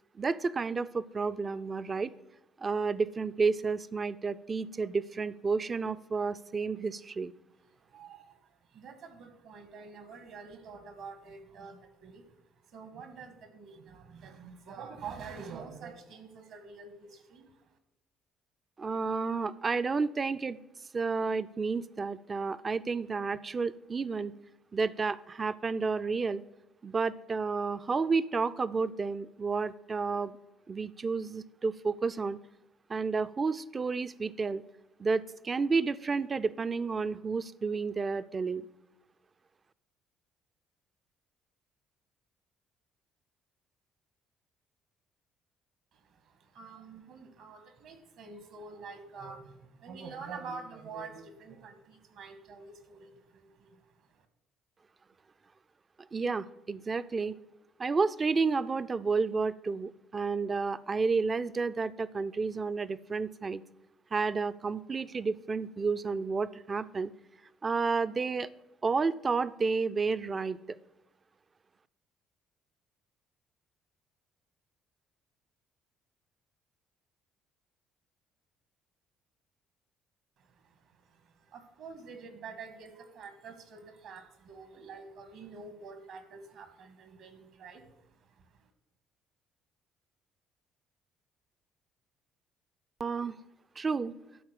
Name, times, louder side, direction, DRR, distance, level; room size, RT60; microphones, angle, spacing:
voice 1, 0.2-2.1 2.6-7.3 18.8-20.6 20.9-24.3 24.7-26.4 26.8-30.4 30.7-32.4 32.9-34.6 35.0-38.7 56.1-57.4 57.8-63.6 64.1-67.1 67.6-68.5 68.8-70.8 93.0-93.4 93.8-94.1, right 4 dB, 35° right, 14 dB, 0.5 m, -31 dB
voice 2, 7.6-17.8 45.9-54.2 80.4-88.7, right 5 dB, 65° right, 8 dB, 1.5 m, -47 dB
12.0 x 4.2 x 6.7 m, 0.90 s
hypercardioid pair, 55°, 0 cm